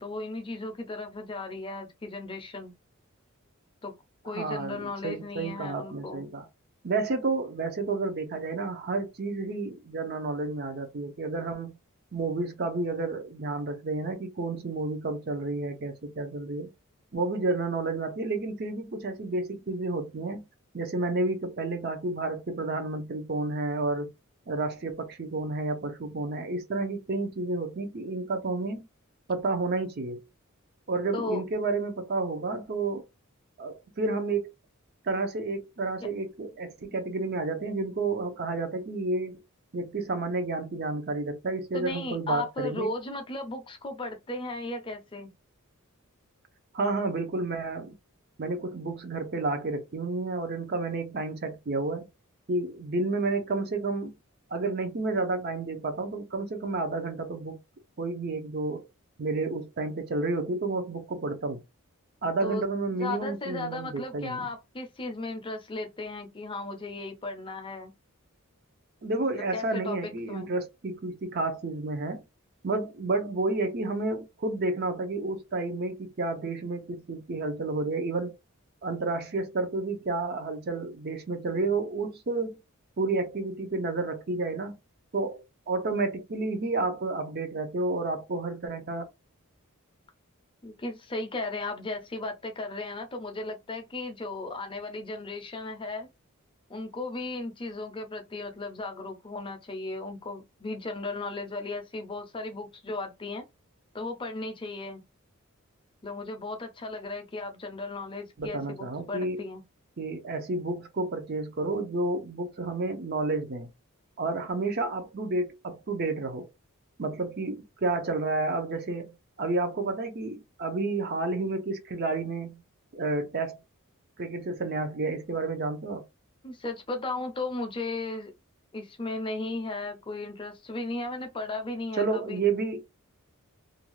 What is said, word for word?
तो वो इन्हीं चीजों की तरफ जा रही है आज की जनरेशन। तो कोई जनरल हाँ नॉलेज सही नहीं सही है कहा आपने, उनको। सही कहा। वैसे तो वैसे तो अगर देखा जाए ना, हर चीज ही जनरल नॉलेज में आ जाती है। कि अगर हम मूवीज का भी अगर ध्यान रख रहे हैं ना, कि कौन सी मूवी कब चल रही है, कैसे क्या चल रही है, वो भी जनरल नॉलेज में आती है। लेकिन फिर भी कुछ ऐसी बेसिक चीजें होती हैं, जैसे मैंने भी पहले कहा कि भारत के प्रधानमंत्री कौन है, और राष्ट्रीय पक्षी कौन है या पशु कौन है, इस तरह की कई चीजें होती हैं कि इनका तो हमें पता होना ही चाहिए। और जब तो इनके बारे में पता होगा तो अ, फिर हम एक तरह से एक तरह से एक ऐसी कैटेगरी में आ जाते हैं जिनको अ, कहा जाता है कि ये व्यक्ति सामान्य ज्ञान की जानकारी रखता है। इससे तो अगर हम नहीं, कोई बात आप करेंगे। रोज मतलब बुक्स को पढ़ते हैं या कैसे? हाँ हाँ बिल्कुल, मैं मैंने कुछ बुक्स घर पे ला के रखी हुई हैं, और इनका मैंने एक टाइम सेट किया हुआ है कि दिन में मैंने कम से कम, अगर नहीं मैं ज़्यादा टाइम दे पाता हूँ तो कम से कम मैं आधा घंटा तो बुक, कोई भी एक दो मेरे उस टाइम पे चल रही होती है तो मैं उस बुक को पढ़ता हूँ। आधा तो घंटा तो मैं ज्यादा मिनिमम से ज्यादा मिनिमम मतलब देता ही क्या हूँ। आप किस चीज में इंटरेस्ट लेते हैं कि हाँ मुझे यही पढ़ना है? देखो मतलब ऐसा कैसे नहीं है कि टॉपिक्स में? इंटरेस्ट की किसी खास चीज में है, बट बट वही है कि हमें खुद देखना होता है कि उस टाइम में कि क्या देश में किस चीज की हलचल हो रही है। इवन अंतर्राष्ट्रीय स्तर पे भी क्या हलचल देश में चल रही है, वो उस पूरी एक्टिविटी पे नजर रखी जाए ना, तो ऑटोमेटिकली ही आप अपडेट रहते हो और आपको हर तरह का। कि सही कह रहे हैं आप, जैसी बातें कर रहे हैं ना, तो मुझे लगता है कि जो आने वाली जनरेशन है उनको भी इन चीजों के प्रति मतलब जागरूक होना चाहिए। उनको भी जनरल नॉलेज वाली ऐसी बहुत सारी बुक्स जो आती हैं तो वो पढ़नी चाहिए। तो मुझे बहुत अच्छा लग रहा है कि आप जनरल नॉलेज की बताना ऐसी चाह रहा बुक्स हूँ कि पढ़ती हैं। कि ऐसी बुक्स को परचेज करो जो बुक्स हमें नॉलेज दें, और हमेशा up to date up to date रहो। मतलब कि क्या चल रहा है अब, जैसे अभी आपको पता है कि अभी हाल ही में किस खिलाड़ी ने टेस्ट क्रिकेट से संन्यास लिया, इसके बारे में जानते हो आप? सच बताऊं तो मुझे इसमें नहीं है कोई इंटरेस्ट भी नहीं है, मैंने पढ़ा भी नहीं है चलो कभी। ये भी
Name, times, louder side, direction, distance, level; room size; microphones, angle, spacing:
voice 1, 0.0-2.7 3.8-3.9 4.2-6.2 31.1-31.4 41.7-45.3 62.4-62.6 63.0-67.9 69.3-70.5 90.6-96.1 96.7-103.5 103.9-105.0 106.0-109.6 126.4-128.3 128.7-132.4, left 2 dB, 25° left, 0.5 m, -36 dB
voice 2, 4.3-6.4 6.8-11.7 12.1-16.7 17.1-20.4 20.7-24.1 24.5-28.8 29.3-30.2 30.9-33.1 33.6-34.5 35.0-39.3 39.7-42.9 46.7-47.9 48.4-52.1 52.5-54.1 54.5-57.6 58.0-58.9 59.2-61.6 62.2-64.5 69.0-72.2 72.6-78.4 78.8-82.6 83.0-84.7 85.1-89.1 108.4-109.4 110.0-113.7 114.2-116.5 117.0-122.6 122.9-123.6 124.2-126.1 132.0-132.8, right 3 dB, 45° right, 0.6 m, -30 dB
2.5 x 2.3 x 3.0 m
head